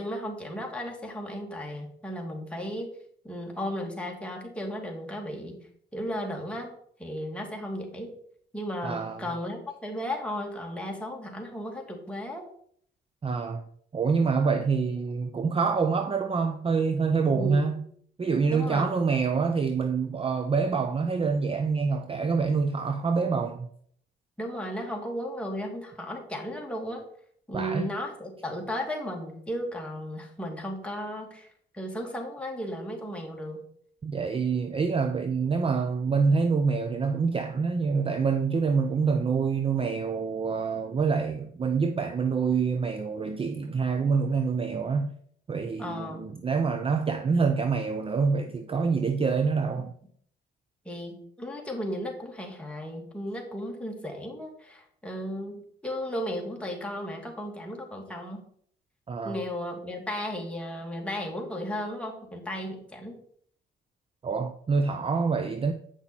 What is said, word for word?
nó không chạm đất á, nó sẽ không an toàn, nên là mình phải um, ôm làm sao cho cái chân nó đừng có bị kiểu lơ lửng á, thì nó sẽ không dễ. Nhưng mà à, cần lắm phải vế thôi, còn đa số thả nó không có thích được vế. À, ủa nhưng mà vậy thì cũng khó ôm ấp nó đúng không? Hơi hơi hơi buồn ừ. ha. Ví dụ như nuôi chó nuôi mèo á, thì mình uh, bế bồng nó thấy đơn giản, nghe Ngọc kể có vẻ nuôi thỏ khó bế bồng. Đúng rồi, nó không có quấn người đâu, thỏ nó chảnh lắm luôn á. Nó sẽ tự tới với mình, chứ còn mình không có từ sấn sấn nó như là mấy con mèo được. Vậy ý là vậy, nếu mà mình thấy nuôi mèo thì nó cũng chảnh đó, nhưng tại mình trước đây mình cũng từng nuôi nuôi mèo, uh, với lại mình giúp bạn mình nuôi mèo, rồi chị hai của mình cũng đang nuôi mèo á. Vậy thì ờ. nếu mà nó chảnh hơn cả mèo nữa, vậy thì có gì để chơi nó đâu. Thì nói chung mình nhìn nó cũng hài hài, nó cũng thư giãn á. Ừ, chứ nuôi mèo cũng tùy con mà, có con chảnh có con không. À. Mèo mèo ta thì mèo ta thì quấn người hơn đúng không? Mèo Tây thì chảnh. Ủa nuôi thỏ vậy tính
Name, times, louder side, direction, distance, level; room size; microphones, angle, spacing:
voice 1, 0.0-2.9 3.2-5.6 5.9-6.7 7.0-8.1 8.5-12.4 17.3-17.7 18.5-19.0 24.4-27.0 27.5-31.5 31.7-33.6 45.8-46.2 50.8-58.4 59.2-63.1, equal, 5° left, 2.4 m, -35 dB
voice 2, 8.8-9.2 13.2-13.6 13.9-17.8 18.2-23.7 27.5-27.9 34.0-45.1 45.5-49.9 59.1-59.4 64.2-65.7, right 5 dB, 30° right, 0.6 m, -26 dB
8.6 x 5.8 x 4.4 m
cardioid pair, 90°, 20 cm